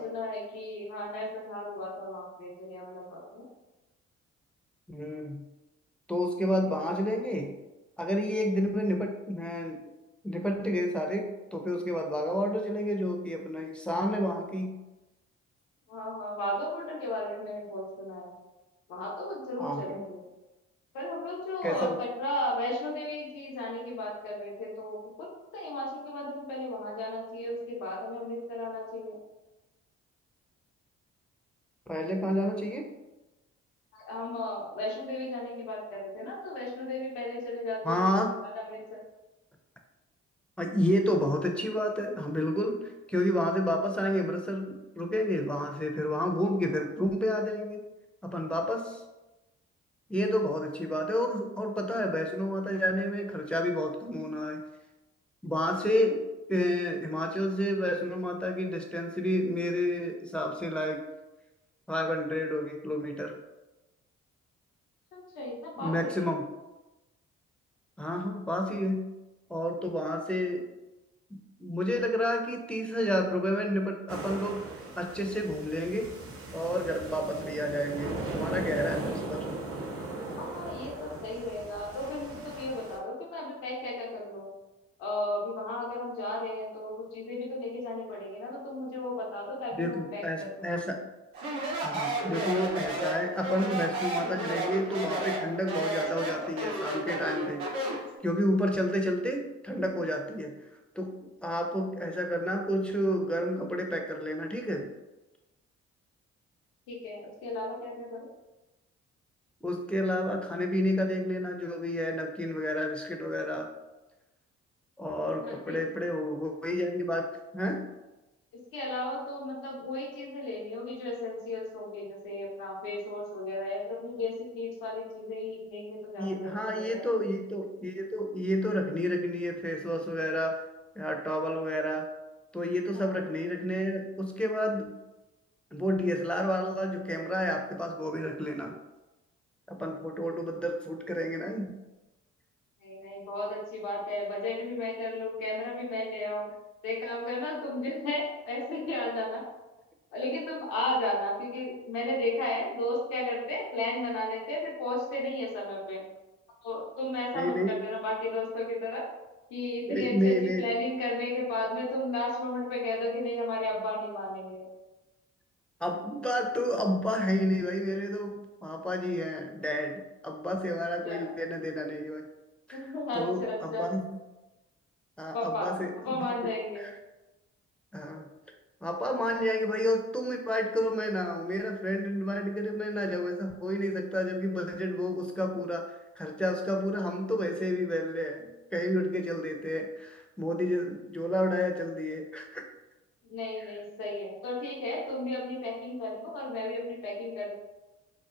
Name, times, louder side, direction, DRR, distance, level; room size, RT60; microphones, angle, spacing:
voice 1, 0.0-3.5 15.9-18.3 18.9-20.2 20.9-29.2 33.9-37.9 38.4-39.0 65.1-66.1 78.9-79.0 80.4-84.5 85.0-90.6 106.9-108.3 115.4-115.8 118.7-127.3 132.9-133.1 142.8-146.5 146.8-149.4 150.1-156.0 156.6-159.0 159.5-164.6 171.0-171.3 172.7-173.9 175.3-175.7 176.0-176.9 179.4-179.5 193.2-197.5, left 1 dB, 80° left, -3 dB, 0.6 m, -34 dB
voice 2, 4.9-5.4 6.1-7.5 8.0-9.8 10.2-11.2 11.5-14.7 19.6-20.1 21.6-21.9 31.9-32.9 37.8-38.3 40.6-47.8 48.2-49.0 50.1-54.6 55.4-56.2 56.5-61.0 61.9-63.3 65.8-66.4 68.0-69.1 69.5-70.6 71.3-74.6 75.0-76.1 76.5-79.5 89.8-91.0 91.8-100.5 101.0-101.1 101.4-104.9 109.6-113.7 115.0-117.8 126.2-130.6 131.0-132.1 132.5-134.9 135.7-138.7 139.7-141.7 157.3-157.8 159.9-160.6 165.8-169.9 170.2-172.2 172.7-172.8 173.1-174.0 175.2-176.3 177.9-178.3 178.8-192.6, equal, 5° left, 1 dB, 0.4 m, -30 dB
sound 1, 74.1-83.0, right 2 dB, 45° right, 0.6 m, -38 dB
Speech, 91.3-98.1, right 1 dB, 80° right, 0.7 m, -32 dB
2.8 x 2.0 x 2.4 m, 1.0 s
hypercardioid pair, 45°, 34 cm